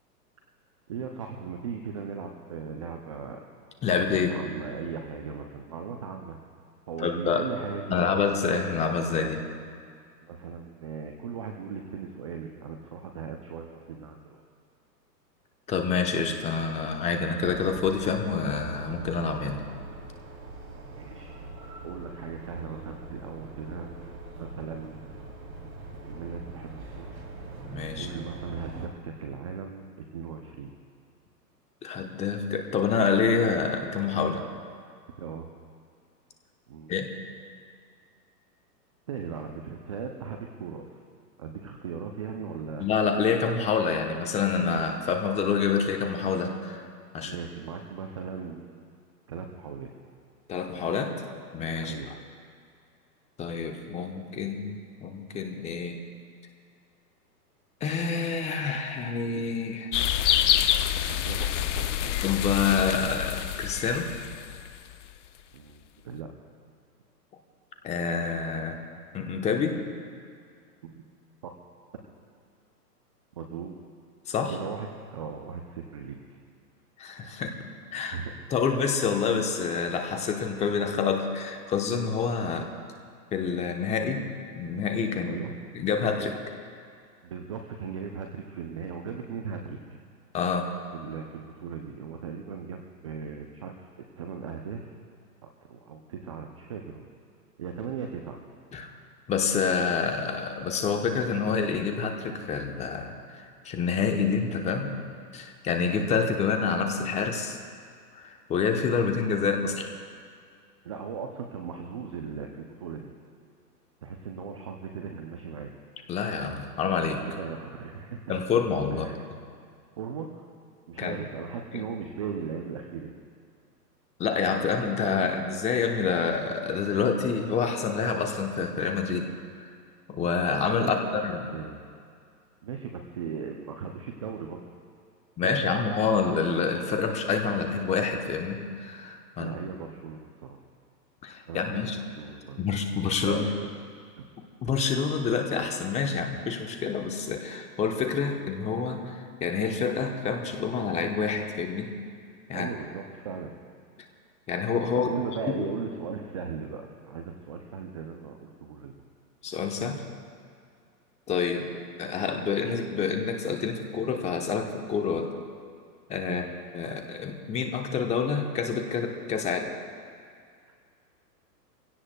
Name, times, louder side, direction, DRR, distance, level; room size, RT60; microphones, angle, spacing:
voice 1, 0.9-3.4 3.8-6.4 6.9-8.1 10.2-14.4 20.5-21.4 21.8-25.2 26.1-27.1 28.0-30.7 35.2-35.5 36.7-36.9 39.1-40.9 41.4-42.9 47.2-48.9 49.3-49.9 51.8-52.1 61.0-62.1 65.5-66.3 70.8-71.0 71.4-71.5 73.3-73.8 74.5-76.4 77.9-78.3 85.2-85.5 87.2-90.0 90.9-94.9 95.4-97.1 97.6-98.4 110.8-113.1 114.0-115.7 117.4-118.4 119.0-119.2 120.0-120.4 120.9-123.2 130.8-131.2 131.5-131.8 132.6-134.6 137.0-137.1 139.4-140.6 141.5-142.6 143.2-143.6 144.2-144.3 152.5-153.5 154.9-158.9 166.3-166.5, right 6 dB, 20° right, 3 dB, 0.4 m, -38 dB
voice 2, 3.8-4.3 7.0-7.4 7.9-9.4 15.7-19.6 27.7-28.1 31.8-34.4 36.9-37.1 42.8-46.9 47.1-47.4 50.5-51.1 51.5-51.9 53.4-56.0 57.8-59.9 62.2-64.1 67.8-68.8 69.1-69.8 74.3-74.6 77.0-77.5 77.9-78.2 78.5-82.7 83.3-84.2 84.6-85.4 85.7-86.4 90.3-90.7 98.7-98.9 99.3-104.9 105.3-107.6 108.1-109.9 116.1-117.2 118.3-119.1 121.0-121.2 121.7-121.8 124.2-129.3 130.1-131.0 131.2-131.5 135.4-139.5 141.2-142.0 142.6-143.5 144.6-151.9 152.5-152.7 154.5-155.1 155.6-155.7 159.4-160.0 161.3-165.3 166.1-166.4 166.7-169.7, left 6 dB, 15° left, 4 dB, 0.8 m, -27 dB
sound 1, 17.4-28.9, right 2 dB, 55° right, 3.1 m, -42 dB
sound 2, 59.9-64.9, left 11 dB, 45° left, 0.6 m, -27 dB
23.5 x 16.5 x 2.2 m, 2.2 s
hypercardioid pair, 125°, 49 cm